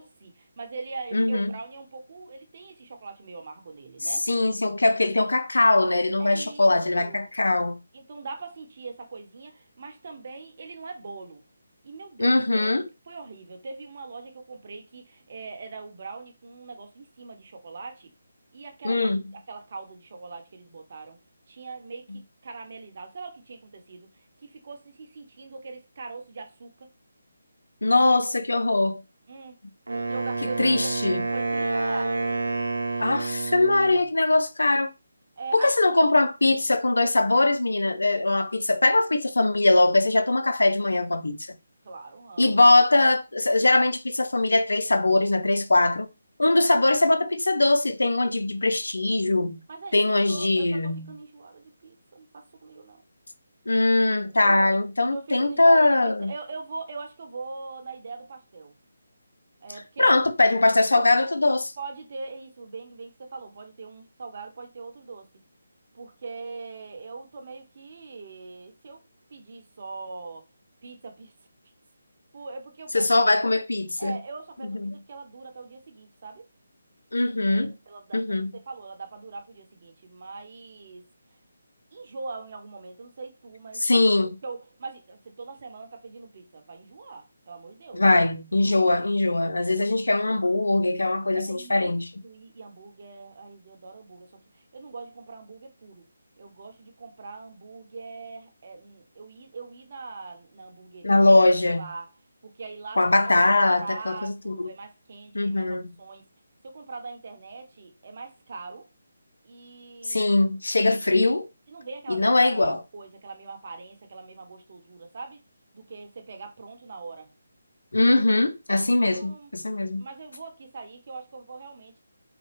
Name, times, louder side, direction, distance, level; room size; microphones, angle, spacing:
voice 1, 0.0-4.3 6.2-7.3 7.9-11.4 11.8-12.8 13.1-18.1 18.5-19.0 19.5-21.2 21.5-22.0 22.4-26.9 29.3-29.6 30.1-31.0 31.3-32.2 35.4-36.2 41.8-42.6 49.7-53.0 54.4-54.7 55.1-58.7 59.6-60.2 61.8-65.3 65.9-69.0 69.3-70.5 70.8-71.3 72.3-73.1 73.5-73.6 74.0-76.4 77.4-81.1 81.9-84.0 84.4-88.0 88.7-88.9 89.6-89.8 91.3-96.1 96.4-101.3 101.6-102.1 102.4-106.2 106.6-108.9 109.4-110.2 110.7-111.0 111.7-115.4 115.7-117.3 118.8-119.5 120.0-122.0, right 4 dB, 50° right, 0.9 m, -41 dB
voice 2, 1.1-1.5 4.0-7.8 12.2-12.8 18.8-19.2 27.8-29.0 30.6-31.2 33.0-34.9 35.5-41.5 42.4-46.1 46.4-49.6 49.9-51.1 53.7-56.3 60.0-61.7 72.9-74.2 74.7-75.0 77.1-77.7 78.1-78.5 83.8-84.3 87.9-92.1 101.0-101.9 103.0-104.7 105.3-105.8 110.0-111.5 112.1-112.8 117.9-120.0, left 2 dB, 75° left, 0.5 m, -21 dB
Wind instrument woodwind instrument, 29.9-34.0, right 3 dB, 75° right, 0.9 m, -28 dB
4.1 x 2.2 x 3.3 m
figure-of-eight pair, 150°, 0 cm